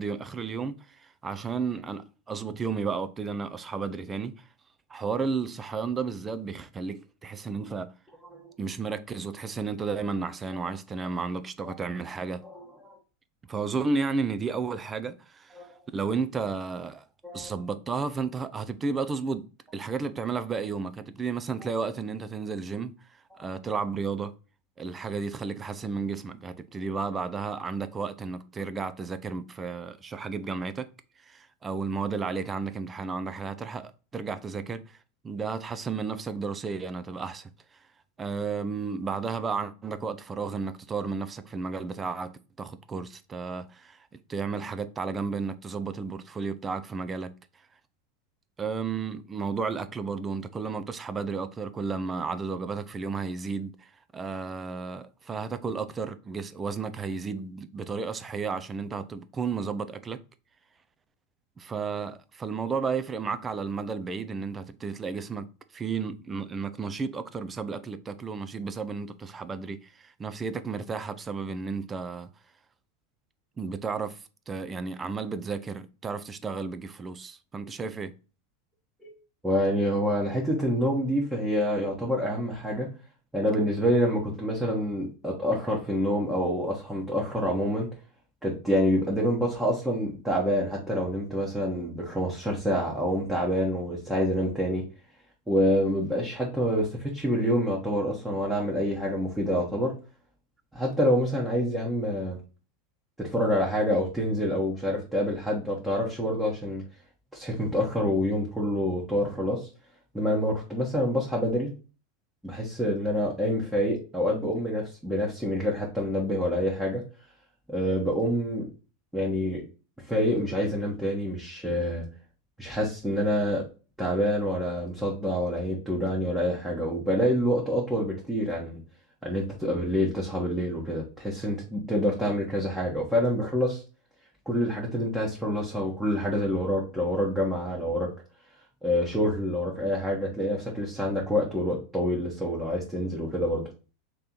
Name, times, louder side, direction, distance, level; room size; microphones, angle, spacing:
voice 1, 0.0-4.4 4.9-7.9 8.6-12.4 13.5-15.6 15.9-17.0 17.3-19.5 19.7-23.0 23.4-24.3 24.8-30.9 31.2-35.0 35.2-37.5 38.2-47.3 48.6-60.2 61.6-65.5 65.7-72.3 73.6-78.1 119.3-119.6, right 5 dB, 20° right, 0.4 m, -33 dB
voice 2, 12.5-12.9 15.6-15.7 17.2-17.5 23.3-23.5 79.0-79.1 79.4-82.9 83.3-87.9 88.4-94.8 95.5-99.9 100.7-102.4 103.2-106.8 107.3-109.7 110.1-111.7 112.4-117.0 117.7-118.7 119.1-119.6 120.1-122.1 122.6-123.6 124.0-128.8 129.2-133.8 134.5-138.1 138.8-143.6, equal, 5° right, 1.1 m, -27 dB
3.3 x 3.0 x 3.8 m
hypercardioid pair, 90°, 0 cm